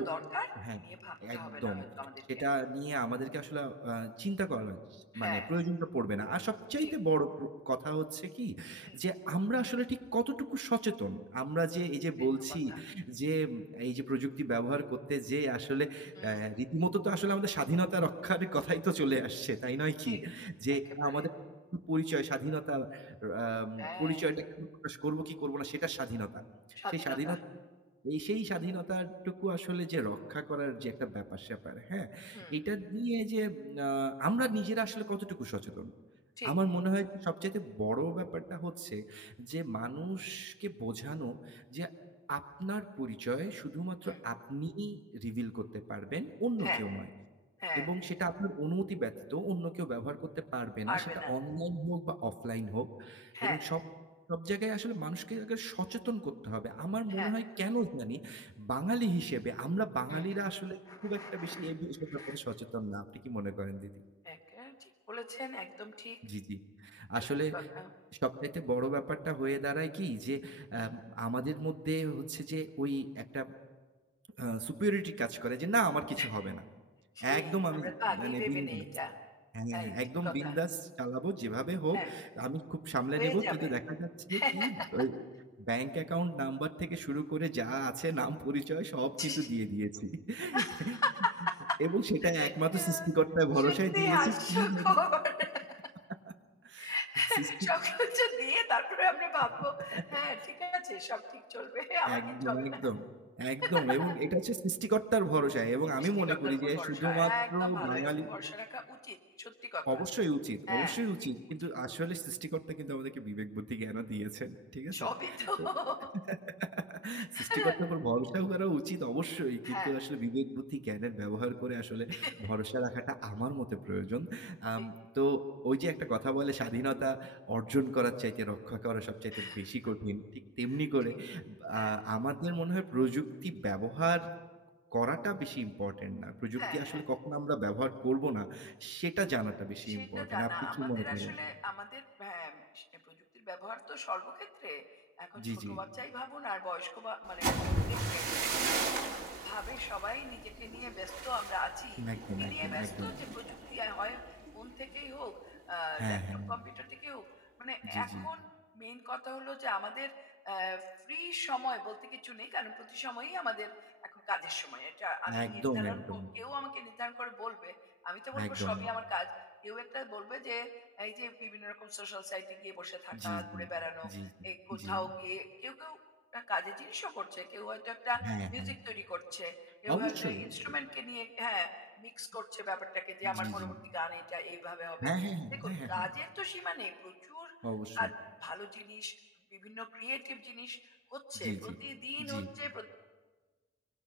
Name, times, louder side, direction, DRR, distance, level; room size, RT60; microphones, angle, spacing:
voice 1, 0.0-2.4 5.1-5.5 6.8-6.9 8.8-9.0 12.5-12.6 16.2-16.4 20.1-20.2 21.0-21.3 23.8-24.2 26.8-27.4 32.3-32.5 36.4-36.5 44.0-44.2 46.6-46.8 47.6-47.9 50.9-51.3 53.3-53.6 57.1-57.3 60.1-60.3 60.9-61.7 62.1-62.4 64.2-66.2 67.5-67.9 70.7-70.9 76.2-76.3 77.2-79.1 79.7-79.9 80.4-80.6 81.9-82.1 83.2-83.7 84.3-84.9 89.2-89.5 90.5-91.8 92.3-93.1 93.6-95.6 96.8-102.8 103.6-103.7 104.0-104.1 106.0-110.0 110.7-111.3 114.9-116.0 117.0-117.8 119.6-119.9 122.1-122.3 129.3-129.7 131.7-131.9 136.6-137.0 139.9-143.2 143.5-144.8 145.2-147.5 147.9-152.0 152.4-154.2 154.5-156.2 156.5-157.2 157.6-158.5 158.7-160.1 160.4-163.7 164.1-167.7 168.0-169.3 169.6-170.7 171.0-176.0 176.3-179.5 179.8-181.7 182.0-185.1 185.6-187.5 187.9-188.1 188.4-189.1 189.5-190.8 191.1-192.9, left 2 dB, 20° left, 5 dB, 1.3 m, -38 dB
voice 2, 1.2-1.8 2.3-4.8 5.1-21.3 21.9-26.3 26.9-27.4 28.0-35.9 36.4-41.9 42.3-47.0 47.8-50.2 50.5-53.8 54.3-63.9 66.2-66.6 66.9-67.5 68.2-73.5 74.4-76.6 77.2-78.8 79.5-80.7 81.0-85.2 85.7-91.0 91.8-95.0 96.6-96.9 97.4-97.5 99.9-100.0 102.1-103.1 103.4-108.3 109.9-115.1 115.6-115.7 116.3-116.4 117.0-130.2 130.6-134.3 134.9-140.5 140.8-141.3 145.4-145.8 152.0-153.1 156.0-156.6 157.9-158.2 165.3-166.3 168.3-168.9 173.1-173.7 174.1-174.3 174.7-175.1 178.2-178.7 179.9-180.5 183.2-183.7 185.0-186.1 187.6-188.0 191.4-191.8 192.2-192.5, right 2 dB, 85° right, 8 dB, 1.3 m, -34 dB
sound 1, 147.2-155.1 155.5-155.8 156.1-156.6, right 3 dB, 50° right, 3.5 m, -37 dB
24.0 x 23.5 x 5.7 m, 1.3 s
head